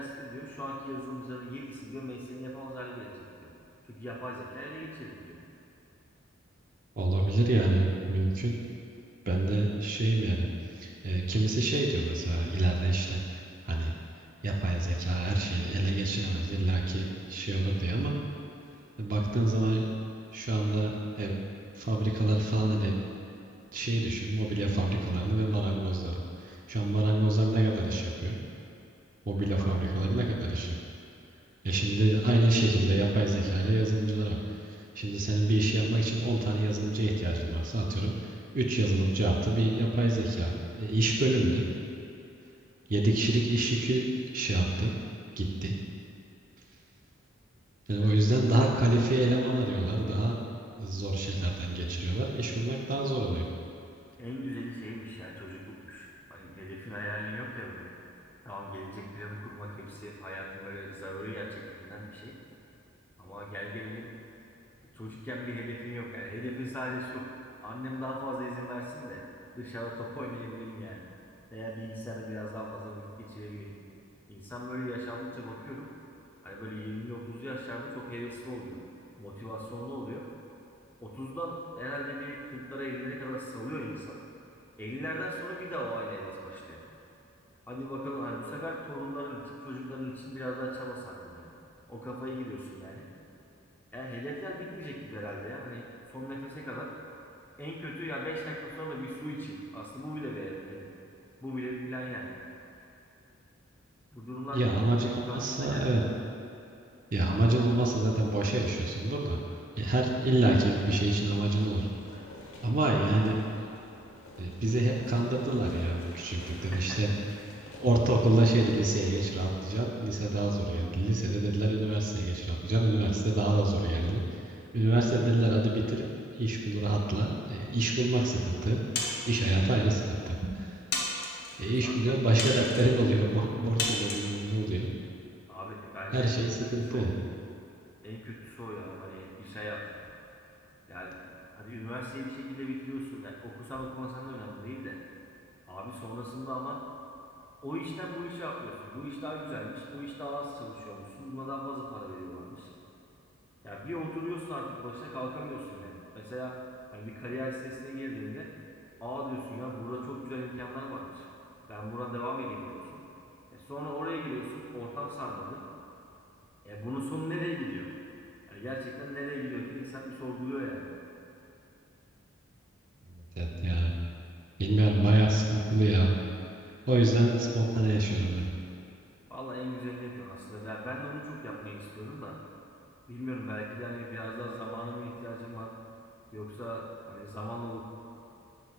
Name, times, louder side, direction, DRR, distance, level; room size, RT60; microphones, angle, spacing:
voice 1, 0.0-3.5 3.8-5.4 29.3-29.9 48.0-48.1 54.2-57.9 58.4-62.4 63.2-64.1 64.8-67.2 67.6-69.2 69.5-71.1 71.5-73.7 74.3-75.9 76.4-78.8 79.2-80.3 81.0-84.2 84.8-86.8 87.7-91.5 91.9-93.1 93.9-96.9 97.6-100.9 101.4-102.4 104.1-105.9 116.7-117.0 117.5-117.8 131.7-132.2 135.5-137.1 138.0-140.0 140.9-145.0 145.7-146.8 147.6-152.7 153.6-156.6 156.9-158.5 159.0-161.3 161.7-163.0 163.5-165.6 166.6-167.9 168.5-170.9 179.3-182.4 183.1-185.7 186.3-187.8, equal, 10° left, -3 dB, 0.5 m, -39 dB
voice 2, 7.0-8.5 9.3-10.5 10.8-13.2 13.6-13.9 14.4-18.1 19.0-19.9 20.3-21.4 21.7-23.0 23.7-28.4 29.3-30.7 31.6-41.7 42.9-44.0 44.3-44.9 45.4-45.7 47.9-50.4 50.8-53.5 104.5-106.0 107.1-109.4 109.8-112.3 112.6-113.4 114.4-117.1 117.8-128.8 129.3-130.8 131.6-134.9 136.1-137.2 173.1-173.9 174.6-176.1 176.9-178.4, right 1 dB, 40° right, 0 dB, 0.5 m, -27 dB
sound 1, 110.0-120.0, left 1 dB, 85° left, 1.0 m, -51 dB
sound 2, 128.9-129.5 130.2-130.3 130.9-131.6 132.4-132.9 133.8-134.3, left 2 dB, 50° left, 0.8 m, -32 dB
10.5 x 4.4 x 2.3 m, 2.9 s
head